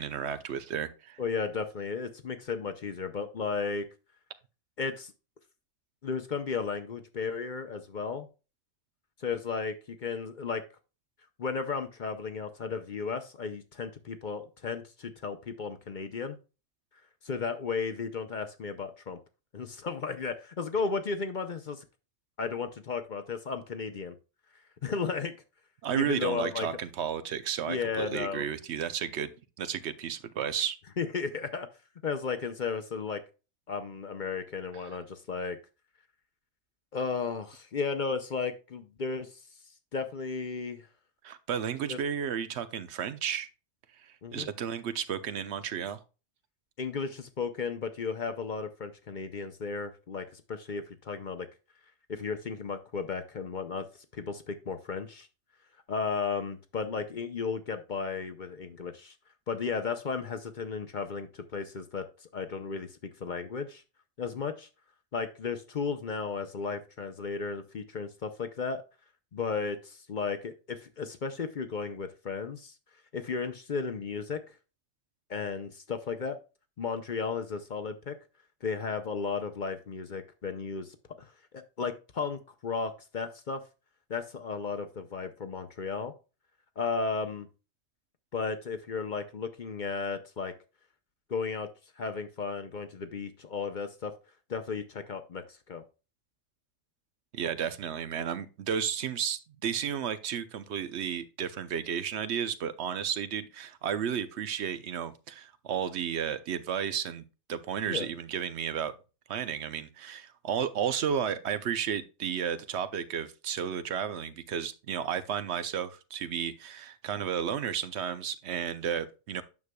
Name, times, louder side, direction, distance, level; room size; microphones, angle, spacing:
voice 1, 0.0-1.2 25.8-29.3 29.6-30.8 41.2-43.5 44.0-46.0 97.3-108.9 109.3-119.4, right 8 dB, 70° right, 0.9 m, -33 dB
voice 2, 1.2-3.9 4.8-5.1 6.0-8.3 9.2-10.6 11.4-16.4 17.2-19.2 19.5-21.8 22.4-24.1 24.8-25.3 25.9-26.7 27.7-28.4 31.0-31.7 32.0-33.2 33.7-35.6 36.9-39.4 39.9-40.8 41.9-42.0 44.2-44.5 46.8-51.5 52.1-53.9 54.1-55.3 55.9-59.1 59.5-62.1 62.3-62.9 63.2-63.8 64.2-64.7 65.1-68.8 69.3-72.7 73.1-74.4 75.3-76.4 76.8-78.1 78.6-83.6 84.1-86.1 86.8-87.5 88.3-90.5 91.3-91.7 92.0-94.1 94.5-95.8 107.9-108.1, left 5 dB, 50° left, 0.7 m, -34 dB
9.5 x 6.5 x 2.2 m
omnidirectional pair, 1.2 m